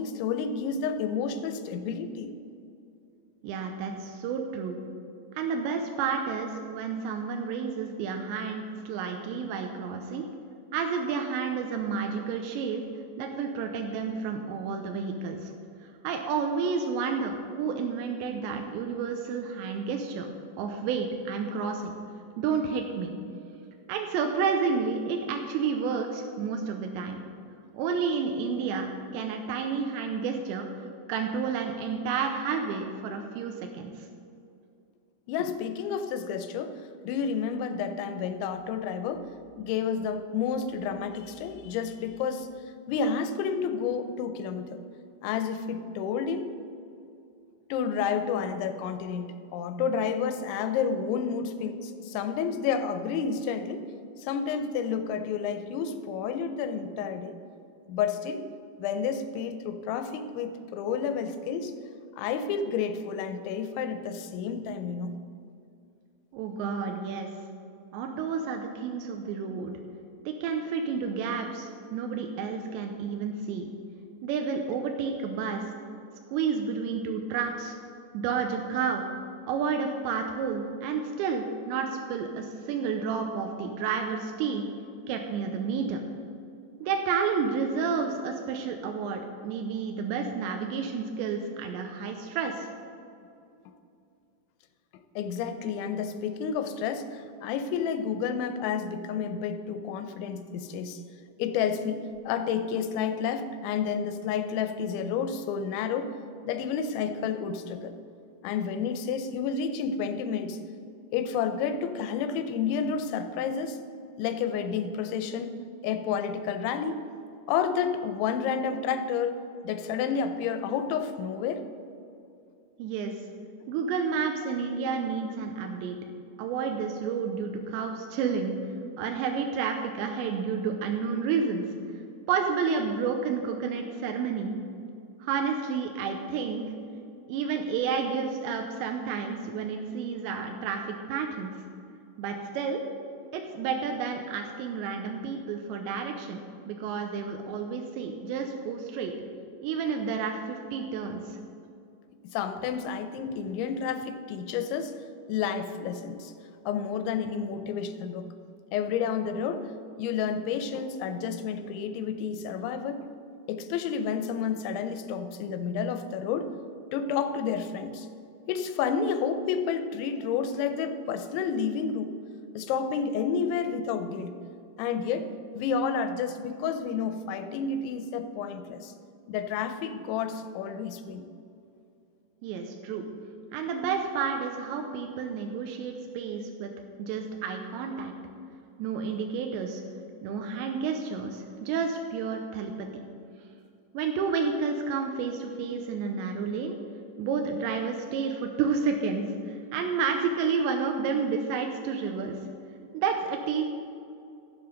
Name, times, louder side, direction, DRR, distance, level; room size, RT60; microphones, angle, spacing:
voice 1, 0.0-2.4 35.3-36.8 37.0-39.2 39.6-42.5 42.9-44.8 45.2-46.5 47.7-53.8 54.2-57.3 57.9-58.5 58.8-61.7 62.2-65.1 95.2-101.0 101.4-106.1 106.4-108.0 108.4-110.6 111.1-113.8 114.2-115.6 115.8-117.0 117.5-119.4 119.6-121.6 152.2-154.9 155.3-156.3 156.7-158.3 158.7-159.7 160.0-163.1 163.5-166.5 166.9-168.1 168.5-172.1 172.6-174.3 174.8-175.3 175.5-178.9 179.3-181.3, left 6 dB, 85° left, 9 dB, 3.0 m, -30 dB
voice 2, 3.4-4.8 5.4-10.3 10.7-12.9 13.2-15.5 16.0-20.3 20.6-21.9 22.4-23.2 23.9-27.2 27.7-34.1 66.3-67.3 67.9-69.7 70.2-73.7 74.2-75.6 76.3-77.8 78.1-79.1 79.5-84.6 85.1-86.0 86.8-92.7 122.8-123.1 123.7-126.0 126.4-128.5 129.0-131.7 132.3-134.5 135.2-136.7 137.3-141.5 142.2-142.8 143.3-149.1 149.6-151.4 182.4-183.1 183.5-186.7 187.0-188.1 188.8-189.8 190.2-193.0 193.9-196.8 197.2-202.4 202.9-203.6, right 5 dB, 80° right, 4 dB, 2.8 m, -30 dB
16.0 x 7.6 x 3.9 m, 2.5 s
omnidirectional pair, 5.3 m